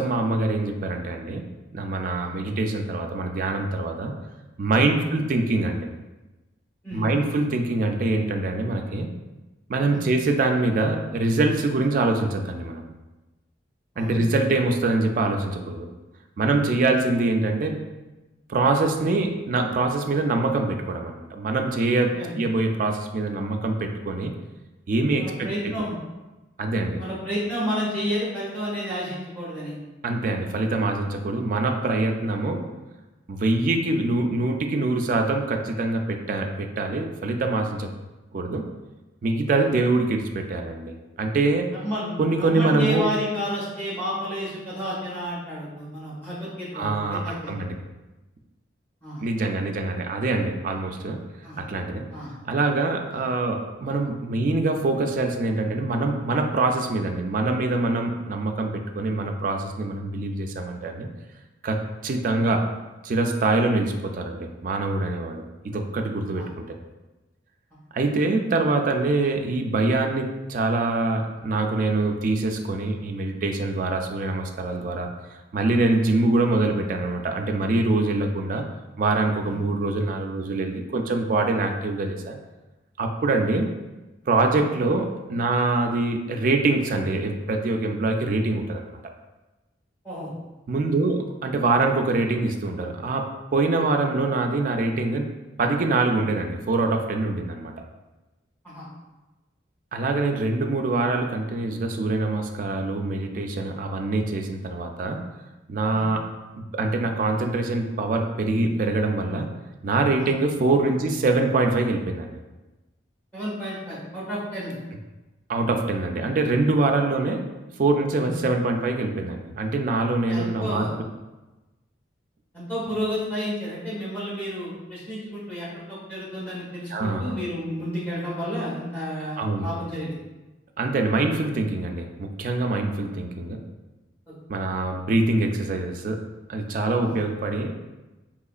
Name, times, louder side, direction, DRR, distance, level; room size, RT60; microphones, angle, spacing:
voice 1, 0.0-1.5 1.7-4.1 4.6-5.9 6.9-9.1 9.7-12.9 14.0-15.9 16.4-17.8 18.5-24.3 24.9-25.7 26.6-27.0 30.0-32.7 33.3-37.9 38.3-38.7 39.2-41.8 42.2-43.1 46.7-47.7 49.2-51.2 51.6-52.1 52.5-61.1 61.6-62.7 63.0-66.7 67.9-75.1 75.5-78.6 79.0-82.4 83.0-83.7 84.3-89.0 90.7-95.3 95.6-97.7 99.9-105.2 105.7-106.2 106.6-109.5 109.8-112.4 115.5-117.5 117.8-120.9 126.9-127.3 129.4-129.7 130.8-133.6 134.5-136.2 136.5-137.8, right 2 dB, 45° right, 3 dB, 0.3 m, -24 dB
voice 2, 25.2-26.0 27.0-29.7 41.7-47.5 49.0-49.2 51.4-51.6 52.1-52.3 53.1-53.2 66.4-66.5 79.4-79.5 84.6-84.7 90.0-90.3 98.6-98.8 105.9-106.0 110.2-110.3 113.3-114.8 118.2-118.3 120.3-120.9 122.5-130.2 134.3-134.4 137.0-137.2, equal, 10° left, -9 dB, 1.3 m, -31 dB
3.8 x 2.9 x 2.4 m, 1.1 s
head